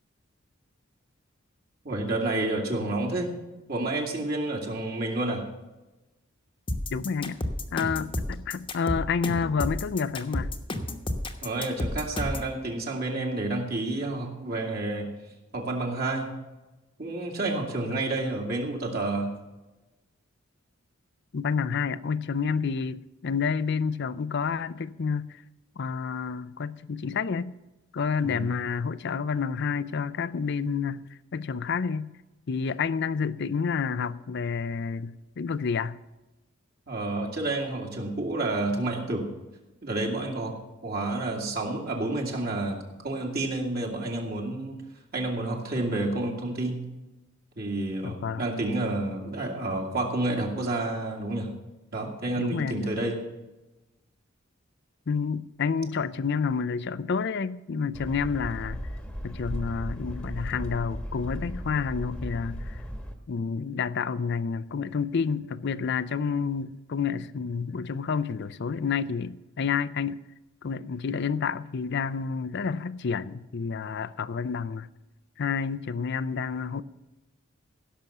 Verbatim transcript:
Ôi, đợt này ở trường nóng thế. Ủa mà em sinh viên ở trường mình luôn à? Đúng rồi anh ạ. Ờ, ờ, anh ờ, vừa mới tốt nghiệp phải không ạ? Ở anh ở trường khác sang đang tính sang bên em để đăng ký học về học văn bằng hai. Cũng trước anh học trường ngay đây ở bên u tờ tờ. Văn bằng hai ạ. Ôi, trường em thì gần đây bên trường cũng có cái ờ, có chính chính sách ấy, có để Ừ. mà hỗ trợ các văn bằng hai cho các bên ờ, các trường khác ấy. Thì anh đang dự tính là học về lĩnh vực gì ạ? Ở trước đây anh học ở trường cũ là thương mại điện tử. Ở đây bọn anh có khóa là sáu à bốn mươi phần trăm là công nghệ thông tin nên bây giờ bọn anh đang muốn anh đang muốn học thêm về công nghệ thông tin thì ờ, Vâng, đang tính ở, ở khoa công nghệ đại học quốc gia đúng không nhỉ? Đó, thế anh đang đúng rồi định tính tới anh. đây. Ừ, anh chọn trường em là một lựa chọn tốt đấy anh, nhưng mà trường em là một trường ờ, gọi là hàng đầu cùng với Bách Khoa Hà Nội là ừ, đào tạo ngành công nghệ thông tin, đặc biệt là trong công nghệ bốn chấm không chuyển đổi số hiện nay thì a i anh ạ, công nghệ trí tuệ nhân tạo thì đang rất là phát triển. Thì ờ, ở văn bằng hai trường em đang hỗ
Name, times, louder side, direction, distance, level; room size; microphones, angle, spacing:
voice 1, 1.8-3.3 3.7-5.4 11.4-15.1 15.5-16.3 17.0-19.3 28.2-28.4 36.9-39.3 39.8-40.6 40.8-42.8 43.0-44.8 45.1-46.9 47.6-51.5 51.9-53.2, right 2 dB, 50° right, 2.1 m, -29 dB
sound 1, 6.7-12.5, left 1 dB, 25° left, 1.0 m, -31 dB
voice 2, 6.9-7.4 7.7-10.5 21.3-25.3 25.8-27.5 27.9-32.1 32.5-36.0 48.0-48.4 52.4-52.9 55.1-58.8 59.2-62.8 63.3-70.2 70.6-74.9 75.4-76.8, left 5 dB, 60° left, 0.5 m, -29 dB
sound 2, 57.9-63.2, equal, 5° left, 1.2 m, -36 dB
16.0 x 6.1 x 6.7 m
head